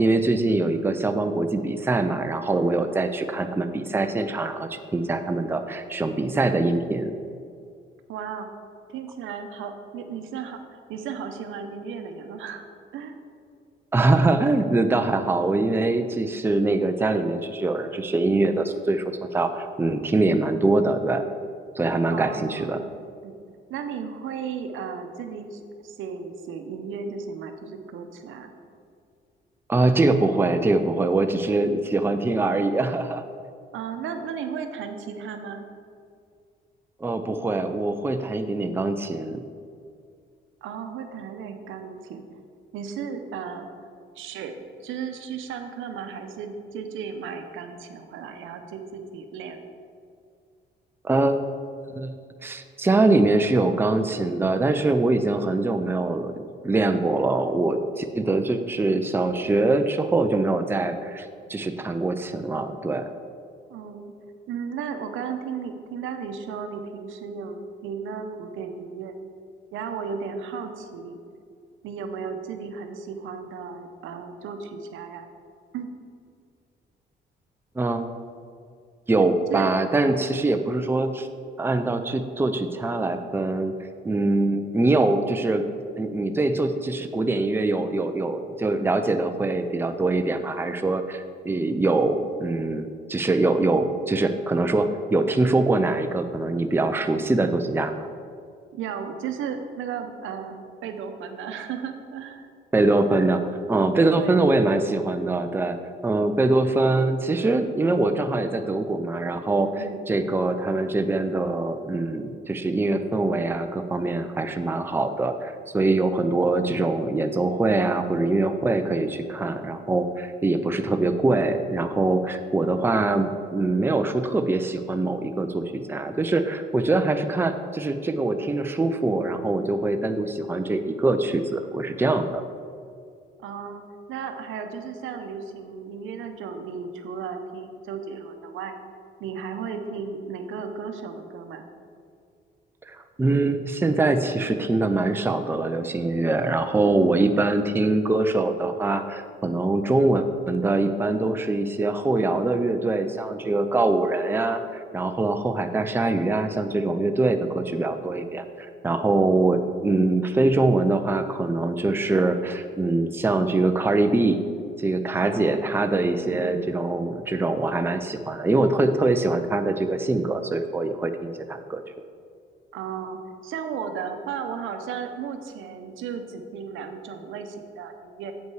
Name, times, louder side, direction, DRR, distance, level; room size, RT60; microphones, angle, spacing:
voice 1, 0.0-7.1 13.9-19.0 19.3-21.2 21.8-22.8 29.7-33.2 37.0-39.4 51.0-51.5 51.9-52.1 52.4-63.1 77.8-78.1 79.1-81.3 81.6-83.7 84.0-85.6 86.0-98.1 102.7-103.4 103.7-105.8 106.0-132.4 142.9-164.4 164.8-171.8, right 2 dB, 10° right, 7 dB, 0.5 m, -23 dB
voice 2, 8.1-8.5 8.9-12.6 12.9-13.2 22.1-22.9 23.2-23.4 23.7-28.5 33.7-35.6 40.6-42.2 42.7-43.7 44.2-49.6 63.7-64.1 64.5-69.1 69.7-71.2 71.8-75.3 75.7-75.9 79.5-79.7 80.0-80.3 98.7-102.5 104.2-104.4 109.8-110.1 133.4-133.8 134.1-138.7 139.2-141.6 165.2-165.7 166.3-166.7 172.7-178.3, right 6 dB, 85° right, 7 dB, 0.7 m, -35 dB
7.9 x 5.3 x 4.7 m, 2.3 s
cardioid pair, 90°, 20 cm